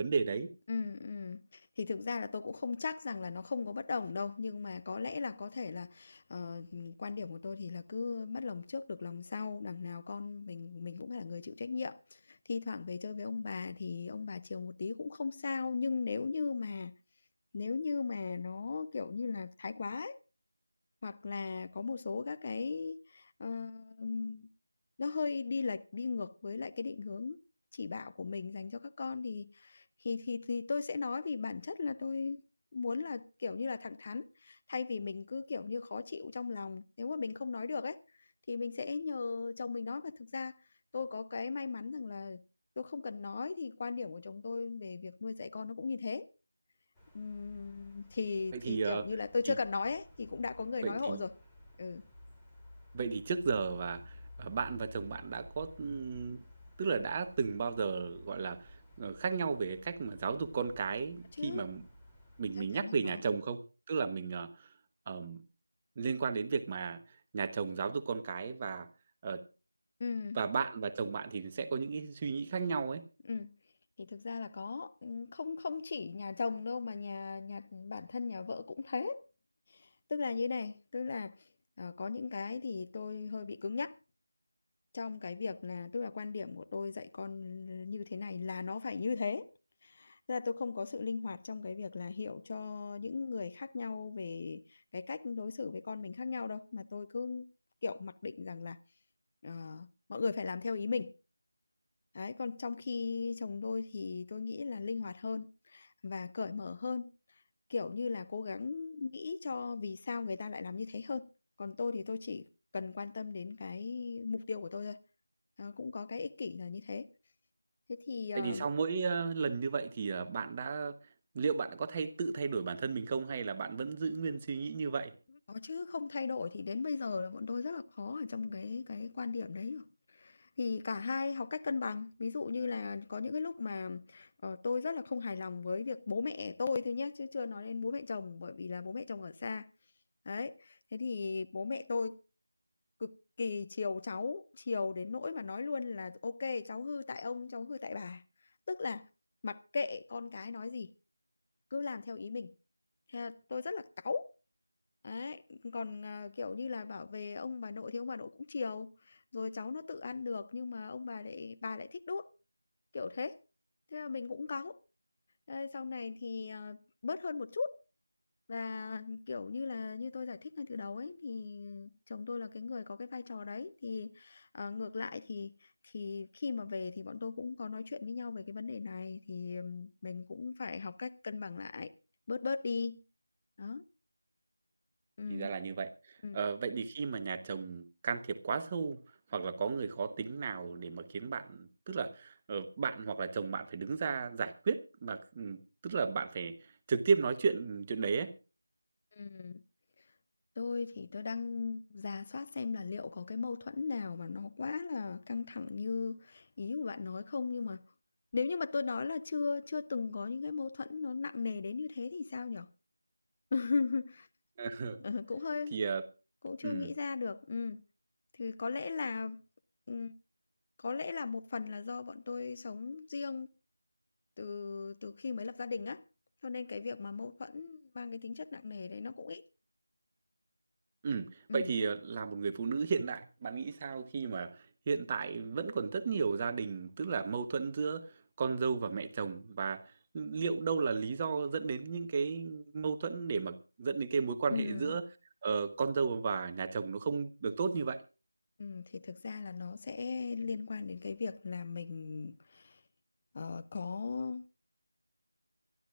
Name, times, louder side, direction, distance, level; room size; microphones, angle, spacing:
voice 1, 0.0-0.5 48.5-49.0 49.5-49.6 50.8-51.2 52.9-56.4 56.8-61.8 62.4-63.6 63.9-64.7 65.1-65.4 66.0-67.0 67.3-68.9 69.2-69.4 70.3-73.0 118.3-121.0 121.3-125.1 185.3-185.9 186.3-189.0 189.3-196.6 196.9-198.3 214.6-215.0 215.7-216.0 216.6-216.9 231.0-239.8 240.1-245.0 245.4-248.0, right 5 dB, 20° right, 1.1 m, -34 dB
voice 2, 0.7-16.9 17.5-20.2 21.0-24.5 25.0-27.4 27.7-32.4 32.7-40.6 40.9-42.4 42.8-46.2 47.1-51.3 51.8-52.0 61.3-61.6 62.6-63.2 70.0-70.4 73.2-73.5 74.0-79.2 79.7-81.5 81.8-84.0 84.9-89.5 89.8-97.5 97.8-98.8 99.4-101.1 102.1-107.1 107.7-111.3 111.6-112.4 112.7-115.0 115.6-117.1 117.9-118.7 125.5-139.7 140.3-142.2 143.0-148.2 148.7-149.1 149.4-150.9 151.7-152.5 153.1-154.3 155.0-162.3 162.9-163.4 163.9-164.8 165.5-167.8 168.5-181.9 182.3-183.0 183.6-183.8 185.2-185.5 186.2-186.4 199.1-199.6 200.6-207.8 208.3-212.7 213.5-214.3 215.0-215.8 216.4-217.8 218.3-219.4 219.9-220.1 220.8-223.5 224.4-226.0 226.4-229.4 231.5-231.7 244.5-245.0 248.6-252.8 253.3-254.5, left 4 dB, 30° left, 0.7 m, -37 dB
sound 1, 46.9-62.7, left 1 dB, 5° left, 3.3 m, -54 dB
26.0 x 12.5 x 2.5 m
figure-of-eight pair, 165°, 0 cm